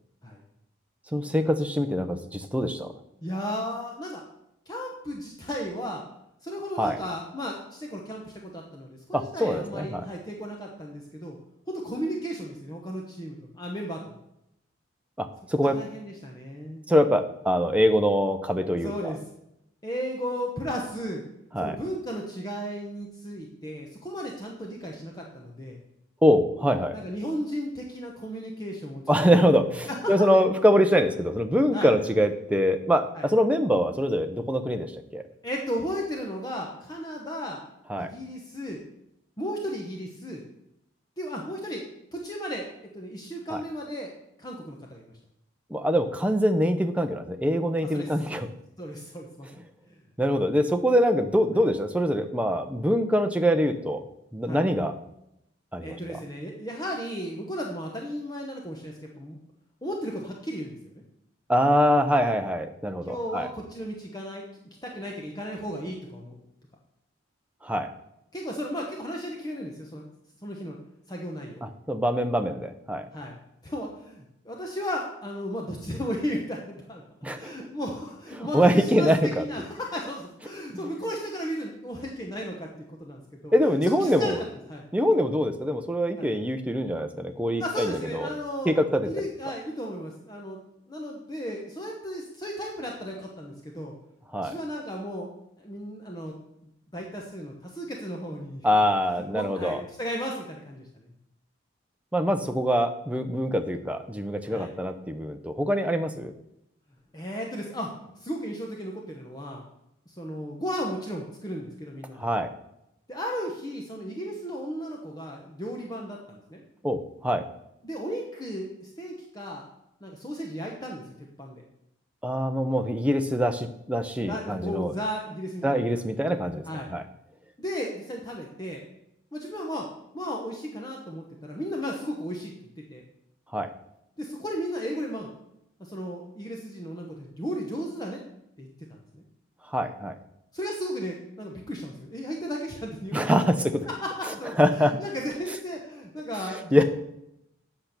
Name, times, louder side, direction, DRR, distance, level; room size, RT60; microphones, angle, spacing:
voice 1, 1.1-2.9 6.8-7.0 9.1-10.0 15.2-15.8 16.9-19.1 21.5-21.8 26.2-26.9 29.1-35.2 37.9-38.1 43.5-43.6 45.7-48.5 50.2-54.0 54.3-54.9 55.7-56.2 61.5-63.5 67.6-67.9 71.6-73.1 77.2-77.5 78.3-79.4 83.5-84.4 84.9-88.3 88.7-89.1 94.3-94.5 98.6-99.8 102.1-106.3 112.2-112.5 116.8-117.5 122.2-124.9 125.6-126.6 126.9-127.0 133.5-133.7 139.7-140.2 143.1-143.9 144.6-144.9 146.7-146.8, equal, 5° right, 6 dB, 0.6 m, -24 dB
voice 2, 3.2-4.2 4.7-6.0 6.4-11.4 11.7-14.2 15.6-16.9 18.8-19.2 19.8-21.2 21.6-25.8 26.9-29.1 29.9-30.3 31.7-31.9 33.1-33.3 35.4-37.6 37.9-38.8 39.4-40.4 41.2-41.8 42.1-42.7 42.9-44.1 44.4-45.1 47.9-48.1 48.8-49.5 54.5-54.6 55.8-59.4 59.8-61.0 63.0-64.4 64.8-66.4 68.3-70.0 70.4-70.8 71.1-71.6 73.1-73.4 73.6-77.0 77.3-83.5 83.8-84.8 86.2-86.3 87.6-88.7 89.0-90.6 90.9-93.9 94.4-95.3 95.6-96.3 96.9-98.7 99.1-101.1 104.5-104.7 107.1-109.6 110.1-112.3 113.1-116.6 117.8-119.6 120.0-121.6 124.2-126.2 126.7-126.9 127.6-128.8 129.3-129.9 130.1-132.5 132.9-133.0 134.2-135.3 135.8-138.2 138.6-139.2 140.5-143.4 143.9-146.8, equal, 20° left, 0 dB, 1.0 m, -35 dB
8.2 x 5.9 x 6.7 m, 0.82 s
head